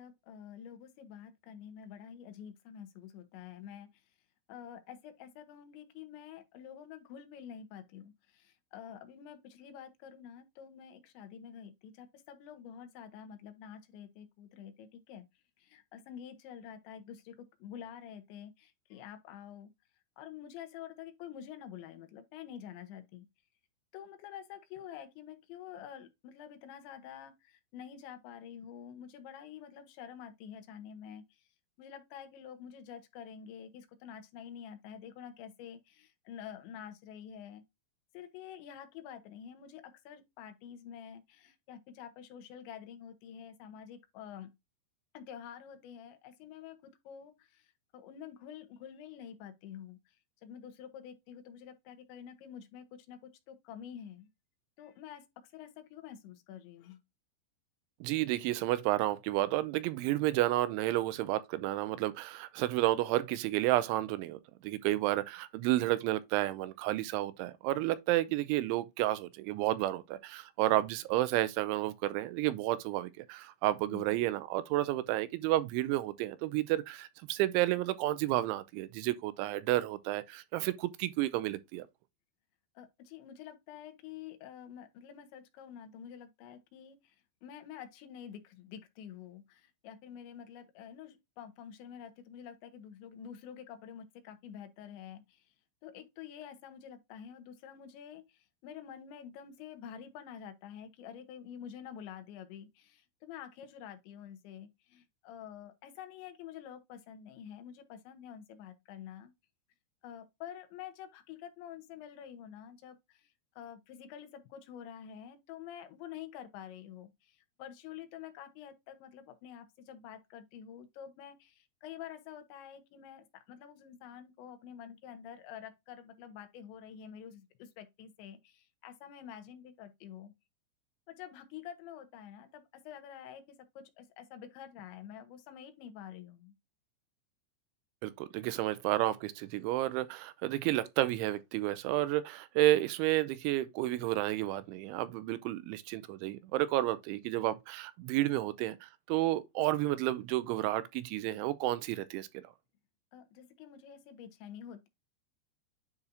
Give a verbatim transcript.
अब अ, लोगों से बात करने में बड़ा ही अजीब-सा महसूस होता है। मैं अ, ऐसे ऐसा कहूँगी कि मैं लोगों में घुल-मिल नहीं पाती हूँ। अ, अभी मैं पिछली बात करूँ ना तो मैं एक शादी में गई थी जहाँ पे सब लोग बहुत ज़्यादा मतलब नाच रहे थे, कूद रहे थे, ठीक है? अ, संगीत चल रहा था, एक-दूसरे को बुला रहे थे कि आप आओ और मुझे ऐसा हो रहा था कि कोई मुझे ना बुलाए मतलब मैं नहीं जाना चाहती। तो मतलब ऐसा क्यों है कि मैं क्यों अ, मतलब इतना ज़्यादा नहीं जा पा रही हूँ? मुझे बड़ा ही मतलब शर्म आती है जाने में। मुझे लगता है कि लोग मुझे जज करेंगे कि इसको तो नाचना ही नहीं आता है, देखो ना कैसे न नाच रही है। सिर्फ़ ये यहाँ की बात नहीं है, मुझे अक्सर पार्टीज़ में या फिर जहाँ पे सोशल गैदरिंग होती है, सामाजिक अ, त्योहार होते हैं, ऐसे में मैं खुद को अ, उनमें घुल घुल-मिल नहीं पाती हूँ। जब मैं दूसरों को देखती हूँ तो मुझे लगता है कि कहीं न कहीं मुझ में कुछ न कुछ तो कमी है। तो मैं ऐस अक्सर ऐसा क्यों महसूस कर रही हूँ? जी, देखिए समझ पा रहा हूँ आपकी बात और देखिए भीड़ में जाना और नए लोगों से बात करना ना मतलब सच बताऊँ तो हर किसी के लिए आसान तो नहीं होता। देखिए कई बार दिल धड़कने लगता है, मन खाली-सा होता है और लगता है कि देखिए लोग क्या सोचेंगे, बहुत बार होता है। और आप जिस असहजता का अनुभव कर रहे हैं, देखिए बहुत स्वाभाविक है। आप घबराइए ना और थोड़ा-सा बताएँ कि जब आप भीड़ में होते हैं, तो भीतर सबसे पहले मतलब कौन-सी भावना आती है? झिझक होता है, डर होता है या फिर खुद की कोई कमी लगती है आपको? अ, जी, मुझे लगता है कि अ, मैं मतलब मैं सच कहूँ ना तो मुझे लगता है कि मैं मैं अच्छी नहीं दिख दिखती हूँ या फिर मेरे मतलब अ, नो फ फंक्शन में रहती हूँ तो मुझे लगता है कि दूसरों दूसरों के कपड़े मुझसे काफ़ी बेहतर हैं। तो एक तो ये ऐसा मुझे लगता है और दूसरा मुझे मेरे मन में एकदम से भारीपन आ जाता है कि अरे कहीं ये मुझे ना बुला दे अभी, तो मैं आँखें चुराती हूँ उनसे। अ, ऐसा नहीं है कि मुझे लोग पसंद नहीं हैं, मुझे पसंद है उनसे बात करना। अ, पर मैं जब हकीकत में उनसे मिल रही हूँ ना, जब अ, फिज़िकली सब कुछ हो रहा है, तो मैं वो नहीं कर पा रही हूँ। वर्चुअली तो मैं काफ़ी हद तक मतलब अपने आप से जब बात करती हूँ, तो मैं कई बार ऐसा होता है कि मैं स मतलब उस इंसान को अपने मन के अंदर अ, रख कर मतलब बातें हो रही है मेरी उस उस व्यक्ति से, ऐसा मैं इमेजिन भी करती हूँ। पर जब हकीकत में होता है ना, तब ऐसा लग रहा है कि सब कुछ ऐस ऐसा बिखर रहा है, मैं वो समेट नहीं पा रही हूँ। बिल्कुल, देखिए समझ पा रहा हूँ आपकी स्थिति को और देखिए लगता भी है व्यक्ति को ऐसा और अ, इसमें देखिए कोई भी घबराने की बात नहीं है। आप बिल्कुल निश्चिंत हो जाइए और एक और बात बताइए कि जब आप भीड़ में होते हैं, तो और भी मतलब जो घबराहट की चीज़ें हैं, वो कौन-सी रहती है इसके अलावा? अ, जैसे कि मुझे ऐसे बेचैनी होती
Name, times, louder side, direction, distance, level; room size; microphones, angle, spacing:
voice 1, 0.0-4.0 4.5-15.3 15.6-19.7 20.2-23.3 23.9-31.2 31.8-37.6 38.1-44.5 45.1-50.2 50.4-54.3 54.8-57.0 68.3-68.4 73.9-74.2 82.8-87.2 87.4-95.5 95.8-109.3 110.0-130.3 131.1-136.5 153.1-154.9, left 9 dB, 75° left, 3.2 m, -48 dB
voice 2, 58.0-81.9 138.0-152.4, right 15 dB, 90° right, 3.0 m, -31 dB
9.7 x 4.1 x 2.6 m
omnidirectional pair, 5.4 m